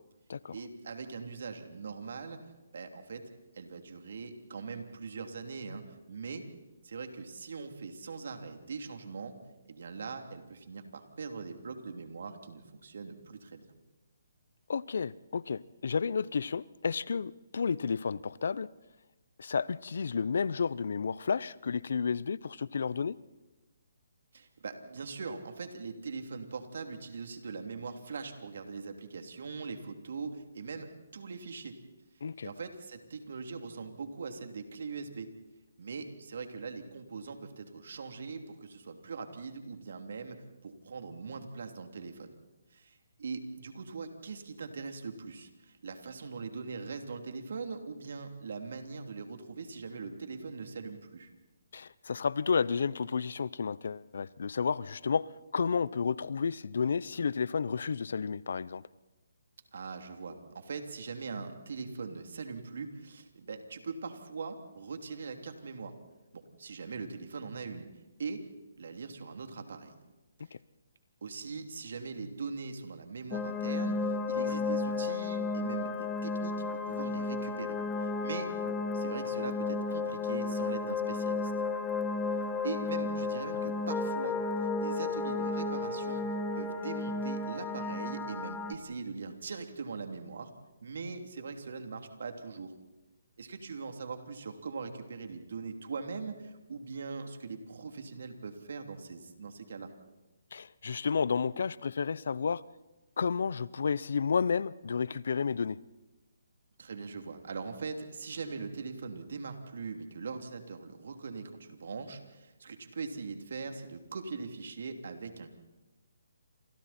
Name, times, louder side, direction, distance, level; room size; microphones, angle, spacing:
voice 1, 0.5-2.4 2.7-3.2 3.5-5.8 6.1-6.4 6.8-9.4 9.7-13.6 24.3-30.9 31.1-31.7 32.4-35.3 35.8-42.3 42.7-51.3 59.7-65.9 66.3-67.9 68.2-68.4 68.8-69.9 70.5-70.6 71.2-76.5 76.9-81.5 82.6-86.2 86.6-90.5 90.8-92.7 93.4-99.9 106.8-115.5, right 4 dB, 65° right, 3.0 m, -41 dB
voice 2, 14.7-18.7 19.4-23.2 32.2-32.5 51.7-58.8 100.5-102.6 103.2-105.8, left 5 dB, 65° left, 0.7 m, -31 dB
sound 1, 73.3-88.7, left 3 dB, 10° left, 1.6 m, -33 dB
29.0 x 27.0 x 4.4 m
hypercardioid pair, 150°, 0 cm